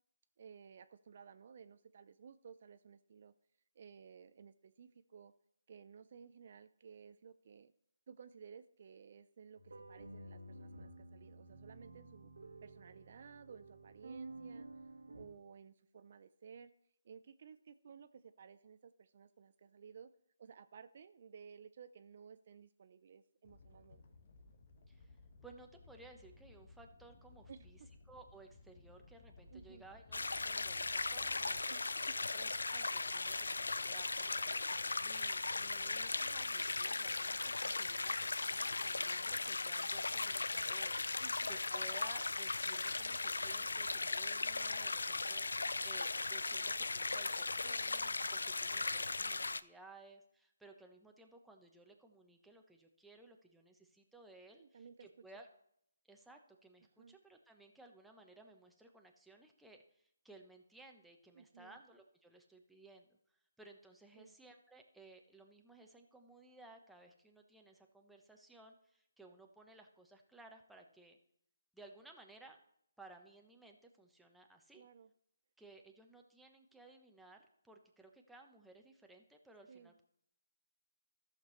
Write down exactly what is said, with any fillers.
eh, acostumbrada, ¿no? De, no sé, tal vez gustos, tal vez un estilo, eh, en específico, que no sé en general qué es lo que tú consideres que es en lo que se parecen las personas con las que has salido. O sea, solamente en su personalidad o en su apariencia o en su forma de ser. ¿En qué crees que es tú en lo que se parecen esas personas con las que has salido? O sea, aparte del hecho de que no estén disponibles emocionalmente. Pues no te podría decir que hay un factor como físico o exterior que de repente yo Ujú. diga: "Ay, no, esta tiene bonitos ojos", no. Pero es como en cuestión de personalidad, porque mi mi último objetivo realmente es conseguir una persona, un hombre que sea un buen comunicador, que pueda decirme cómo se siente, que no le dé miedo de repente, eh, decirme que piensa diferente de mí o que tiene diferentes necesidades, pero que al mismo tiempo cuando yo le comunique lo que yo quiero y lo que yo necesito de él, También te que pueda. escuche. Exacto, que me Ajá. escuche, pero también que de alguna manera me muestre con acciones que, que él me entiende y que me está Ujú. dando lo que yo le estoy pidiendo. Pero entonces es Sí. siempre, eh, lo mismo es esa incomodidad cada vez que uno tiene esa conversación, que uno pone las cosas claras para que, de alguna manera, para mí en mi mente funciona así, Claro. que ellos no tienen que adivinar, porque creo que cada mujer es diferente, pero al final Sí.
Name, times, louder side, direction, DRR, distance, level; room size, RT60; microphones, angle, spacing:
voice 1, 0.4-3.3 3.8-5.3 5.7-7.7 8.1-12.3 12.6-14.7 15.1-16.7 17.0-18.1 18.4-20.1 20.4-24.0 27.5-27.7 29.5-29.8 31.7-32.1 41.2-41.5 47.6-47.9 54.6-55.1 57.0-57.2 61.3-61.8 64.2-64.3 74.8-75.1 79.7-80.0, right 6 dB, 50° right, 12 dB, 0.4 m, -56 dB
sound 1, 9.6-15.3, right 2 dB, 75° right, 1.3 m, -52 dB
Animal, 23.4-31.6, left 3 dB, 45° left, 1.1 m, -60 dB
voice 2, 24.9-25.2 25.4-31.6 32.1-55.5 56.1-71.2 71.7-72.6 73.0-74.9 75.6-80.0, right 2 dB, ahead, 2 dB, 0.8 m, -59 dB
sound 2, 30.1-49.6, left 3 dB, 75° left, 0.4 m, -38 dB
14.5 x 6.6 x 3.1 m, 0.73 s
figure-of-eight pair, 150°, 0 cm